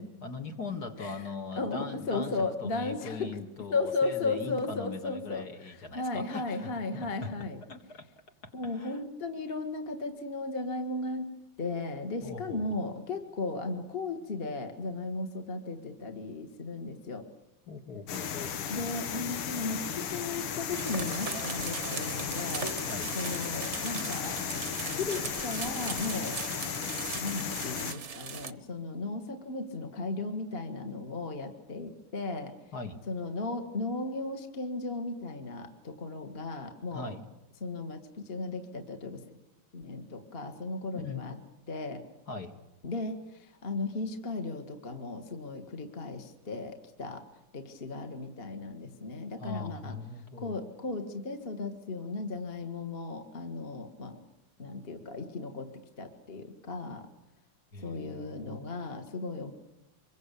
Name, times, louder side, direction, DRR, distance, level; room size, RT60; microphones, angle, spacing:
voice 1, 0.2-7.3 7.7-8.1 8.6-9.0 12.2-12.7 17.7-18.6 22.9-23.2 32.7-33.0 36.9-37.2 40.9-41.3 42.3-42.5 49.4-50.6 57.7-58.6, left 4 dB, 45° left, 4 dB, 2.4 m, -40 dB
voice 2, 1.6-3.4 3.7-7.6 8.5-11.3 11.6-17.3 18.7-22.8 23.1-24.5 24.9-26.4 27.2-32.5 33.1-37.1 37.6-39.2 39.7-41.4 41.7-42.0 42.8-47.2 47.5-50.0 50.4-54.2 54.6-55.7 56.0-57.1 57.8-59.5, left 3 dB, 30° left, 6 dB, 1.7 m, -35 dB
sound 1, 18.1-27.9, left 8 dB, 85° left, 2.2 m, -35 dB
sound 2, 20.7-28.5, right 6 dB, 45° right, 1.1 m, -39 dB
25.5 x 22.5 x 8.4 m, 0.97 s
omnidirectional pair, 2.4 m